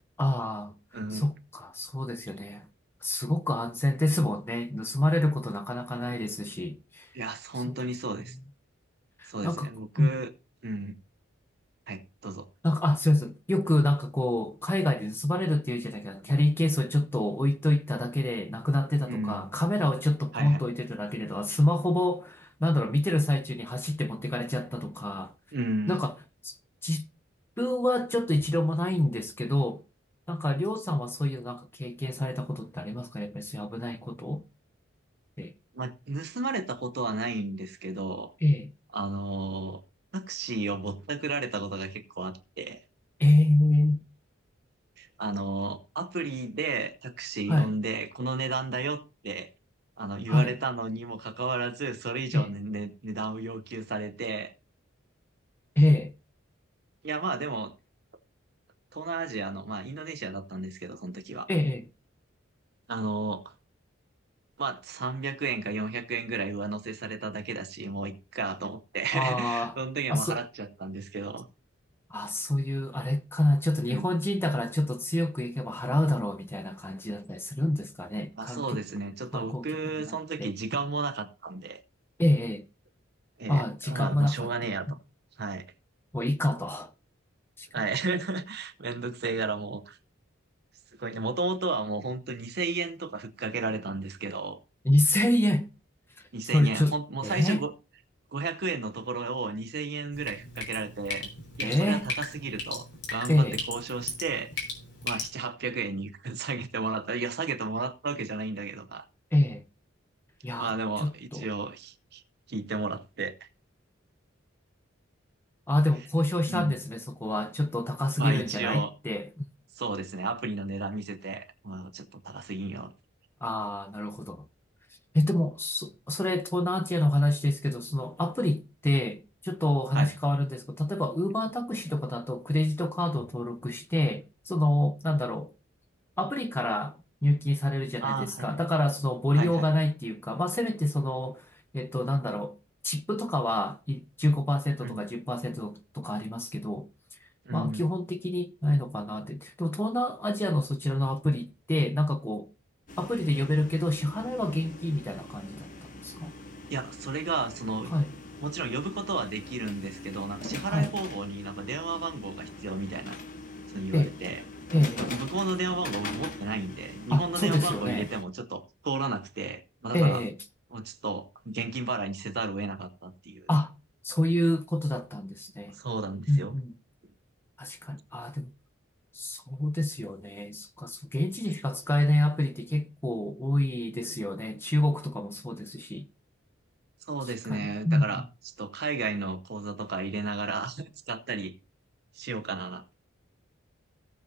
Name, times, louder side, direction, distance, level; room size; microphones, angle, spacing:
voice 1, 0.2-0.8 1.1-2.7 3.0-7.1 7.7-7.8 9.2-9.7 10.0-10.1 12.6-25.3 25.9-26.1 26.4-26.6 26.8-27.1 27.6-29.8 30.3-34.4 35.4-35.5 38.4-38.7 43.2-44.0 47.5-47.7 50.3-50.5 52.3-52.5 55.8-56.1 61.5-61.8 69.1-69.7 70.1-70.4 72.1-78.8 79.3-79.7 80.1-80.5 82.2-82.7 83.5-84.5 84.9-85.0 86.1-86.9 87.6-87.7 94.8-95.7 96.5-96.9 97.2-97.7 101.6-102.1 103.3-103.6 109.3-109.6 110.4-110.7 111.0-111.5 115.7-119.4 123.4-124.5 125.1-135.5 136.2-137.0 137.2-141.5 141.7-142.5 142.8-146.9 147.5-152.5 153.0-155.7 156.0-156.3 157.9-158.1 160.7-160.9 163.9-164.1 164.7-165.1 167.1-168.1 169.9-170.4 173.5-173.7 174.0-175.7 176.3-176.7 177.6-178.5 179.1-186.1 187.2-188.3, left 1 dB, 10° left, 0.7 m, -27 dB
voice 2, 0.9-1.3 7.1-8.4 9.3-10.3 10.6-11.0 11.9-12.5 19.1-19.4 20.3-20.6 25.5-26.0 35.7-38.3 38.9-39.8 40.1-42.8 45.0-49.5 50.0-54.5 57.0-57.7 58.9-61.5 62.9-63.5 64.6-71.5 73.9-74.2 78.4-81.8 83.4-85.0 85.4-85.7 87.7-90.0 91.0-94.6 96.3-97.7 98.3-101.3 101.6-104.5 105.0-109.1 110.5-112.2 112.5-113.5 116.5-116.7 118.2-118.9 119.8-122.9 129.9-130.1 138.0-138.5 139.3-139.7 144.8-145.1 147.5-147.8 156.7-157.9 158.4-163.2 163.7-164.4 165.0-170.2 170.7-173.5 175.7-176.6 187.1-188.2 188.6-191.5 192.2-192.9, right 3 dB, 55° right, 0.8 m, -33 dB
Drip, 100.1-105.3, left 3 dB, 65° left, 5.1 m, -37 dB
sound 1, 152.9-168.2, left 2 dB, 40° left, 1.0 m, -42 dB
17.0 x 7.2 x 2.7 m
head